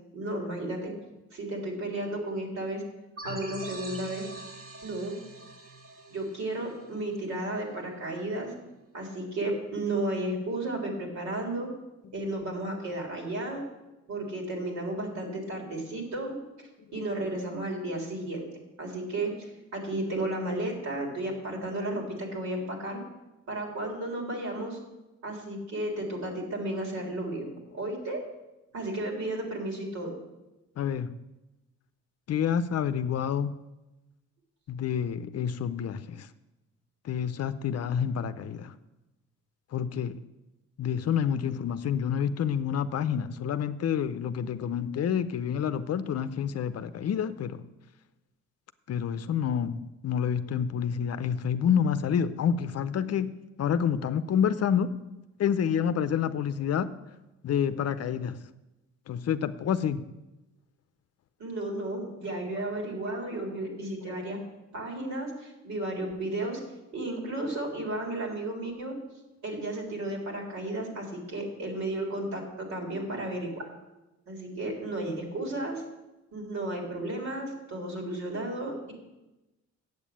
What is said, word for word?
No, imagínate, si te estoy peleando con esta vez, a una segunda vez, no. Yo quiero mi tirada de paracaídas, así que no hay excusa, ve preparando, eh, nos vamos a quedar allá porque terminamos bastante tardecito y nos regresamos al día siguiente. Así que aquí tengo la maleta, estoy apartando la ropita que voy a empacar para cuando nos vayamos, así que te toca a ti también hacer lo mismo, ¿oíste? Así que ve pidiendo permiso y todo. A ver, ¿qué has averiguado de esos viajes, de esas tiradas en paracaídas? Porque de eso no hay mucha información. Yo no he visto ninguna página, solamente lo que te comenté de que vi en el aeropuerto una agencia de paracaídas, pero, pero eso no, no lo he visto en publicidad. En Facebook no me ha salido, aunque falta que ahora, como estamos conversando, enseguida me aparece en la publicidad de paracaídas. Entonces tampoco así. No, no, ya yo he averiguado, yo visité varias páginas, vi varios videos, incluso Iván, el amigo mío, él ya se tiró de paracaídas, así que él me dio el contacto también para averiguar. Así que no hay excusas, no hay problemas, todo solucionado.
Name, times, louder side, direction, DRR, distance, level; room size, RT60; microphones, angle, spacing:
voice 1, 0.1-0.9 1.3-2.8 3.2-4.3 4.8-5.2 6.1-8.5 8.9-11.7 12.1-13.6 14.1-16.4 16.9-18.4 18.8-23.0 23.5-24.8 25.2-28.2 28.7-30.2 61.4-64.4 64.7-66.6 66.9-68.9 69.4-73.6 74.3-75.8 76.3-78.9, right 1 dB, 65° right, 1 dB, 3.7 m, -33 dB
sound 1, 3.2-7.6, right 2 dB, 45° right, 2.2 m, -43 dB
voice 2, 30.8-31.1 32.3-33.5 34.7-36.3 37.0-38.7 39.7-40.2 40.8-47.6 48.9-53.3 53.6-54.9 55.4-56.9 57.4-58.4 59.1-60.0, left 8 dB, 55° left, 12 dB, 0.7 m, -28 dB
8.1 x 7.3 x 8.5 m, 1.0 s
cardioid pair, 90°, 30 cm